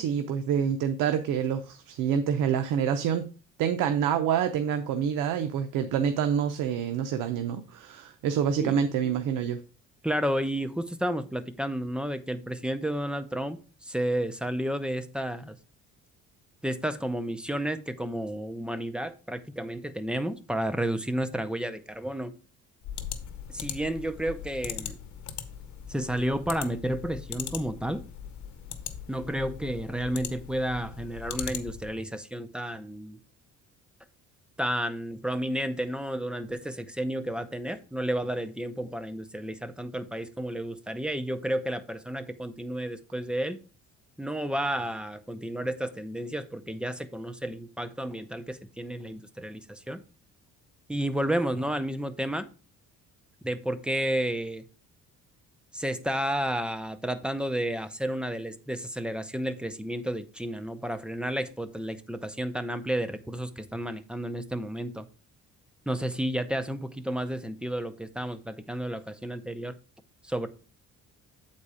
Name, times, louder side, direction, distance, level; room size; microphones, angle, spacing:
voice 1, 0.0-3.3 3.6-9.6, right 8 dB, 90° right, 0.7 m, -27 dB
voice 2, 10.0-15.6 16.6-22.3 23.5-25.0 25.9-28.0 29.1-33.2 34.6-43.6 44.2-50.0 50.9-52.5 53.4-54.6 55.7-65.1 65.9-69.8 70.2-70.5, right 1 dB, 5° right, 0.6 m, -31 dB
sound 1, 22.8-32.0, left 9 dB, 65° left, 0.9 m, -40 dB
8.1 x 4.3 x 4.9 m
cardioid pair, 120°, 31 cm